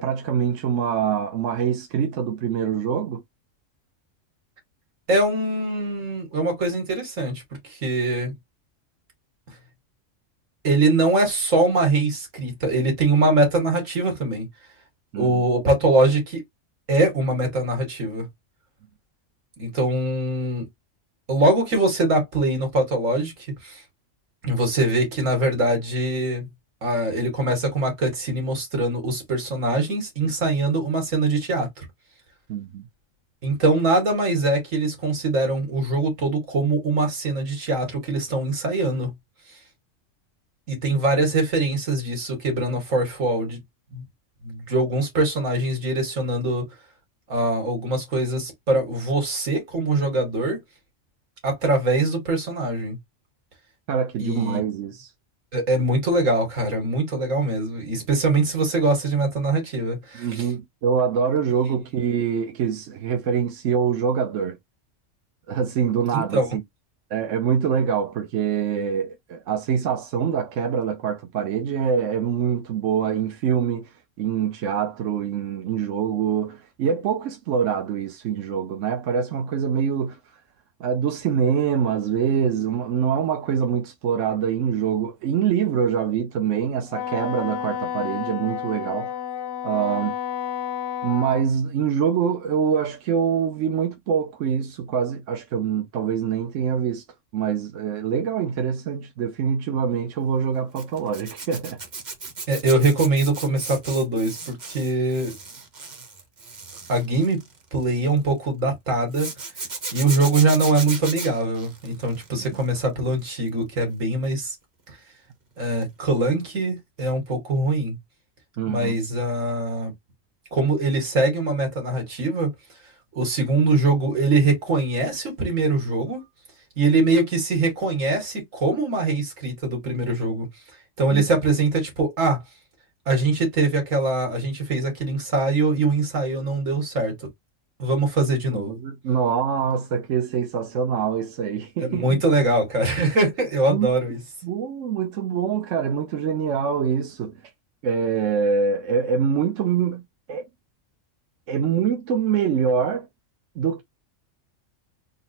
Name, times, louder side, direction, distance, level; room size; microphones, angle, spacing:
voice 1, 0.0-3.2 15.1-15.4 32.5-32.8 53.9-55.1 60.1-64.6 65.5-66.6 67.1-73.9 74.2-80.2 80.8-89.1 89.6-90.1 91.0-97.0 97.3-101.8 112.4-112.6 118.6-119.0 131.1-131.3 138.5-142.2 143.7-144.0 144.4-147.3 147.8-150.0 150.3-150.5 151.5-153.1 153.6-153.8, right 7 dB, 75° right, 1.0 m, -24 dB
voice 2, 5.1-7.4 7.7-8.3 10.6-14.5 15.2-16.4 16.9-18.3 19.6-20.7 21.3-23.3 23.6-23.8 24.4-26.5 26.8-31.8 33.4-39.1 40.7-43.6 43.9-44.0 44.4-46.7 47.3-50.6 51.4-53.0 54.2-54.6 55.5-60.5 66.1-66.6 102.5-105.4 106.9-107.4 107.7-109.3 109.9-114.6 115.6-118.0 118.7-119.9 120.5-122.5 123.2-126.2 126.8-130.5 131.0-132.4 133.1-137.3 137.8-138.8 141.8-144.2, right 2 dB, 90° right, 2.1 m, -22 dB
Wind instrument woodwind instrument, 86.9-91.4, left 9 dB, 55° left, 0.8 m, -31 dB
Zipper (clothing), 100.8-108.2 109.1-112.8 113.1-113.5 115.8-116.0 116.2-116.3, right 4 dB, 40° right, 1.0 m, -36 dB
4.0 x 2.0 x 4.1 m
omnidirectional pair, 1.3 m